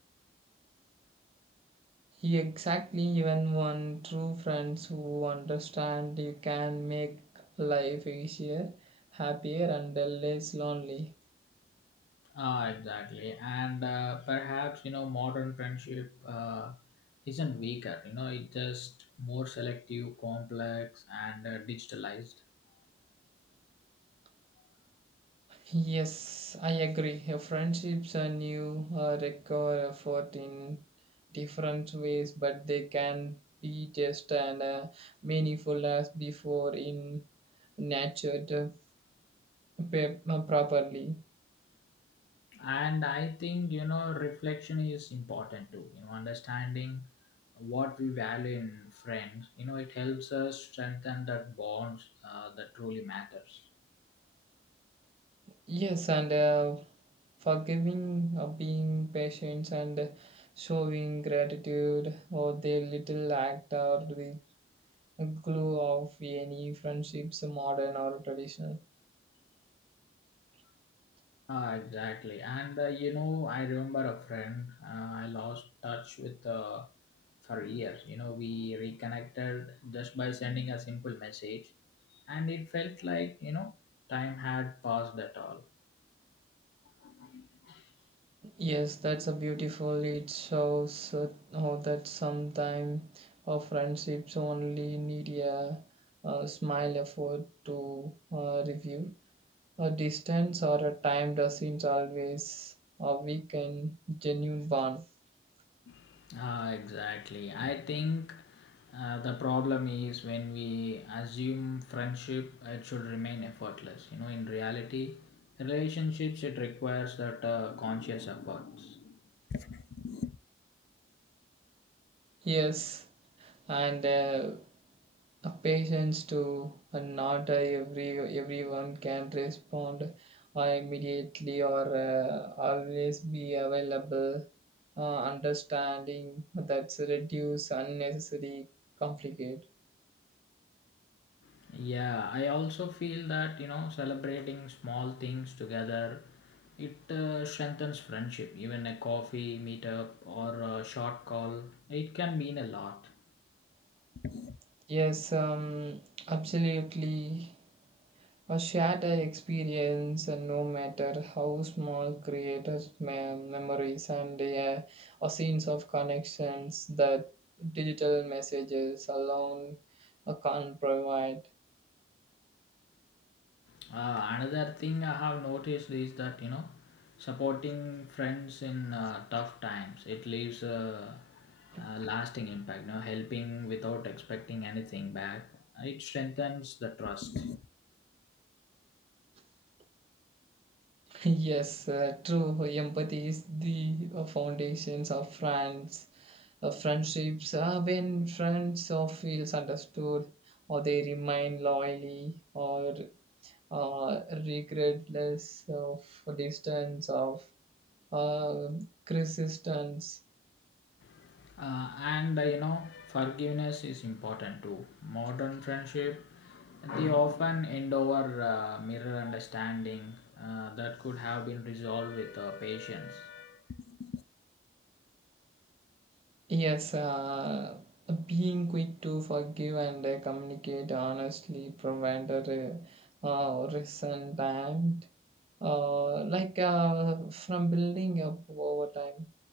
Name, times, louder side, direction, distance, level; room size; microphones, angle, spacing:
voice 1, 2.2-8.8 9.1-11.1 25.5-30.8 31.3-33.4 33.6-37.2 37.8-38.7 39.8-41.2 55.7-56.9 57.4-64.4 65.2-68.8 88.6-95.8 96.2-99.1 99.8-102.7 103.0-105.0 122.4-123.1 123.4-124.7 125.4-134.5 135.0-138.7 139.0-139.6 154.9-157.6 158.5-167.3 167.6-169.8 170.3-171.4 181.7-181.9 191.1-200.3 200.7-203.1 203.4-207.4 208.1-210.2 226.5-235.1 235.6-239.3, right 3 dB, 35° right, 0.3 m, -32 dB
voice 2, 12.3-16.8 17.3-22.3 42.5-47.1 47.6-53.6 71.5-76.9 77.4-81.7 82.3-83.8 84.1-85.7 87.0-87.8 105.9-119.2 119.5-120.4 141.4-153.1 154.2-154.6 173.7-187.7 211.0-224.2, left 5 dB, 75° left, 0.3 m, -36 dB
5.1 x 2.5 x 3.3 m
head